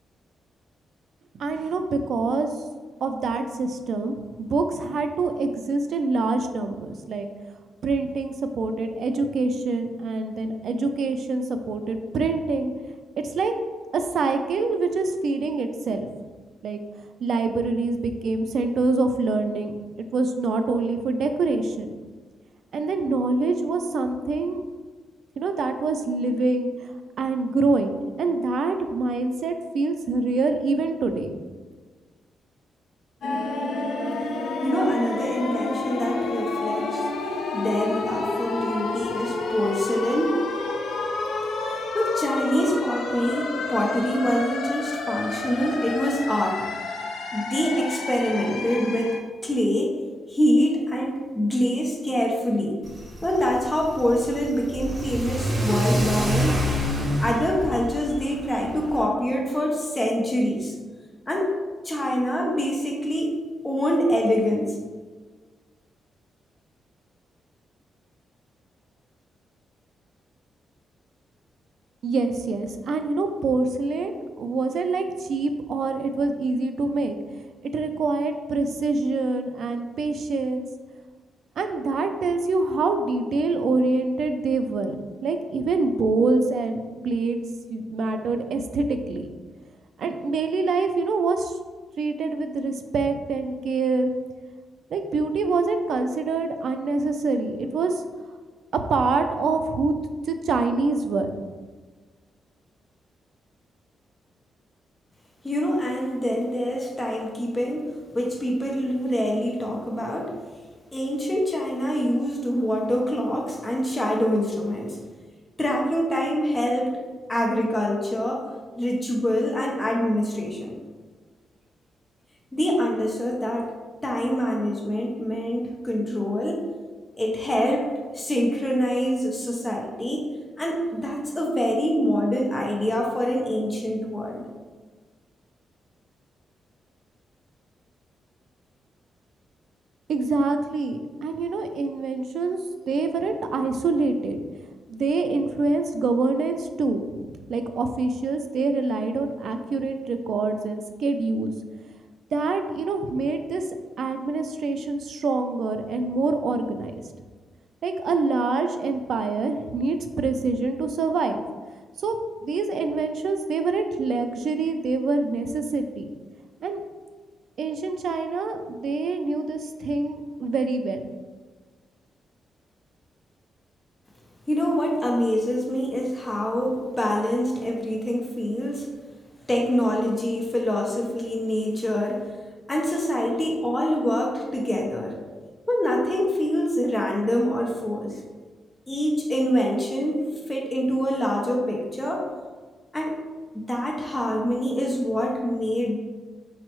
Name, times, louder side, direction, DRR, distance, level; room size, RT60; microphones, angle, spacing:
voice 1, 1.4-2.5 3.0-7.3 7.8-12.7 13.2-13.5 13.9-16.1 16.6-16.8 17.2-19.8 20.1-21.9 22.7-24.6 25.4-31.3 72.0-74.1 74.4-77.2 77.7-80.7 81.6-87.4 87.7-89.3 90.0-91.5 92.0-94.1 94.9-98.0 98.9-100.0 100.3-101.3 140.1-142.6 142.9-144.4 144.9-147.1 147.5-151.5 152.3-153.6 154.0-156.9 157.8-161.4 162.0-162.2 162.4-166.1 166.6-166.8 167.6-171.0, right 3 dB, 70° right, 8 dB, 0.3 m, -25 dB
sound 1, 33.2-49.2, left 3 dB, 75° left, 0.4 m, -29 dB
voice 2, 34.6-37.1 37.5-40.4 41.6-46.6 47.3-49.2 49.4-50.0 50.3-52.8 53.2-56.6 57.2-60.7 61.3-61.5 61.8-63.4 63.6-64.8 105.4-110.3 110.9-115.0 115.6-117.0 117.3-120.8 122.5-123.7 124.0-126.7 127.2-130.3 130.6-134.4 174.5-178.9 179.5-182.3 182.7-185.2 185.7-188.2 188.9-192.3 192.9-193.2 193.5-196.0, equal, 15° left, -1 dB, 0.6 m, -25 dB
Car / Accelerating revving vroom, 52.8-59.0, equal, 30° right, 0.8 m, -27 dB
5.2 x 2.0 x 2.9 m, 1.4 s
cardioid pair, 90°, 0 cm